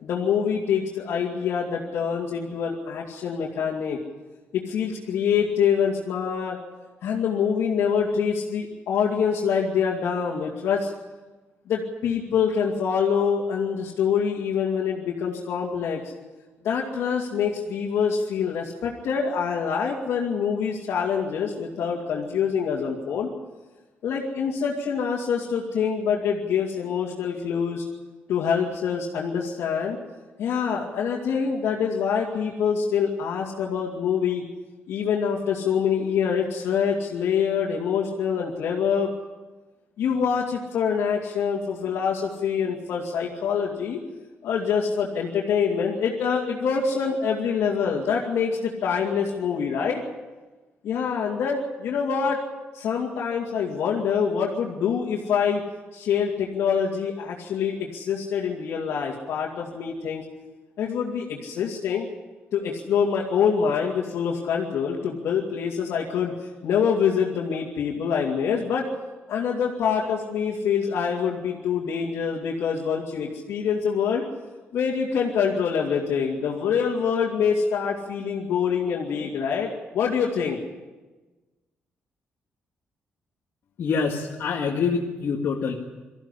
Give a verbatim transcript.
The movie takes the idea that turns into an action mechanic. It feels creative and smart, and the movie never treats the audience like they are dumb. It trusts that people can follow and the story even when it becomes complex. That trust makes viewers feel respected. I like when movies challenges without confusing us on phone. Like Inception asks us to think, but it gives emotional clues to help us understand. Yeah, and I think that is why people still ask about movie even after so many years. It's rich, layered, emotional, and clever. You watch it for an action, for philosophy, and for psychology, or just for entertainment. It uh, it works on every level. That makes the timeless movie, right? Yeah, and then you know what? Sometimes I wonder what would do if I share technology actually existed in real life. Part of me thinks it would be existing to explore my own mind with full of control, to build places I could never visit to meet people I miss. But another part of me feels I would be too dangerous because once you experience a world where you can control everything, the real world may start feeling boring and weak, right? What do you think? Yes, I agree with you totally.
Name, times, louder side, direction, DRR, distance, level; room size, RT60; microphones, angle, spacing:
voice 1, 0.0-4.0 4.5-6.6 7.0-10.9 11.7-16.0 16.6-23.3 24.0-27.9 28.3-30.0 30.4-34.4 34.9-39.1 40.0-44.0 44.4-50.0 50.8-52.4 52.7-55.6 55.9-60.2 60.8-62.1 62.5-68.8 69.3-74.2 74.7-80.6, left 7 dB, 80° left, -4 dB, 2.5 m, -25 dB
voice 2, 83.8-85.7, left 5 dB, 60° left, -2 dB, 1.9 m, -25 dB
19.0 x 14.5 x 10.0 m, 1.2 s
cardioid pair, 95°, 4 cm